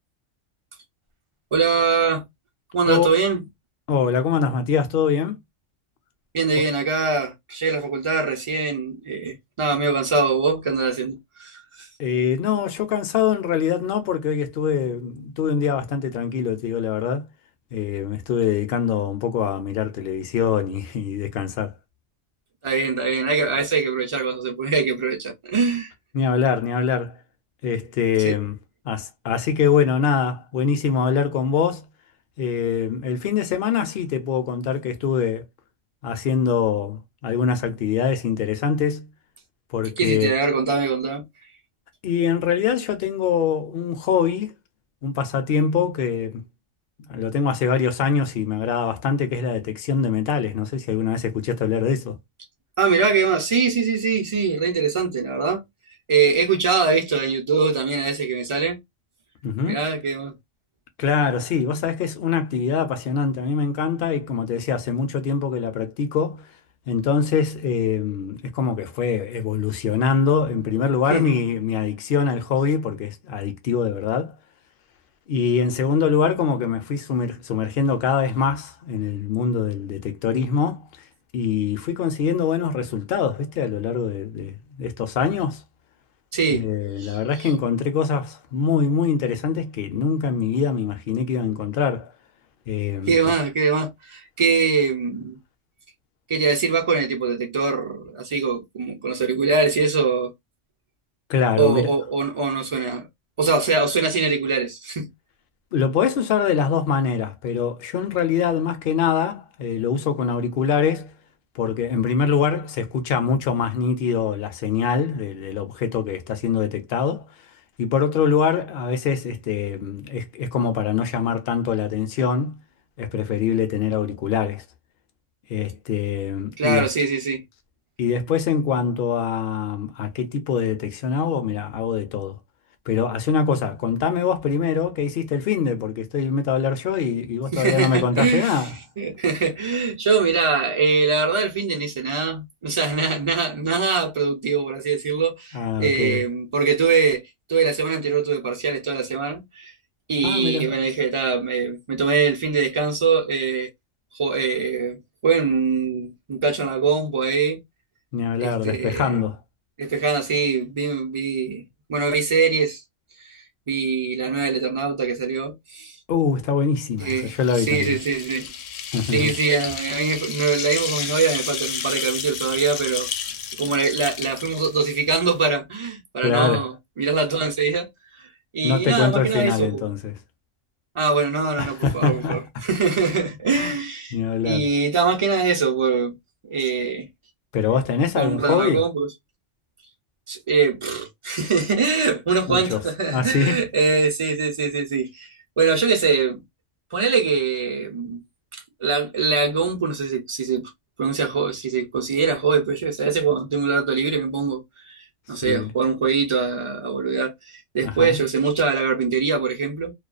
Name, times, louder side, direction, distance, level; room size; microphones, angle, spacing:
voice 1, 1.5-2.2 2.7-3.4 6.3-11.9 22.6-25.9 28.2-28.3 40.0-41.2 52.8-55.6 56.1-58.8 59.6-60.3 71.1-71.3 86.3-86.7 87.0-87.2 93.1-95.4 96.3-100.3 101.6-103.1 103.4-105.1 126.6-127.4 137.5-138.6 139.0-147.2 147.5-149.7 150.1-153.7 154.1-157.6 158.4-159.2 159.8-161.6 161.9-162.8 163.2-166.0 167.0-167.3 167.7-168.5 169.1-173.1 173.6-177.9 178.2-178.3 178.5-179.8 181.0-184.2 184.4-186.1 186.5-187.1 188.2-189.1 190.3-196.4 196.9-198.2 198.5-200.7 201.0-209.9, right 5 dB, 45° right, 0.4 m, -22 dB
voice 2, 3.9-5.4 12.0-17.3 17.7-21.7 26.1-27.1 27.6-28.5 28.8-31.8 32.4-35.4 36.0-39.1 39.7-40.3 42.0-44.5 45.0-46.4 47.1-52.2 59.4-59.8 61.0-66.4 66.9-74.3 75.3-80.8 81.3-85.6 86.5-92.1 92.7-93.2 101.3-101.9 105.7-111.1 111.6-117.2 117.8-122.6 123.0-124.6 125.5-126.9 128.0-132.4 132.9-138.7 145.5-146.2 150.2-150.7 158.1-159.4 166.1-168.0 168.9-169.3 176.2-176.7 178.6-180.2 181.6-182.4 183.5-183.7 184.1-184.6 187.5-188.8 192.5-192.8 193.1-193.6 205.4-205.7 207.8-208.2, left 7 dB, 60° left, 0.7 m, -23 dB
sound 1, 167.0-175.4, left 8 dB, 80° left, 0.9 m, -32 dB
2.4 x 2.2 x 2.4 m
omnidirectional pair, 1.3 m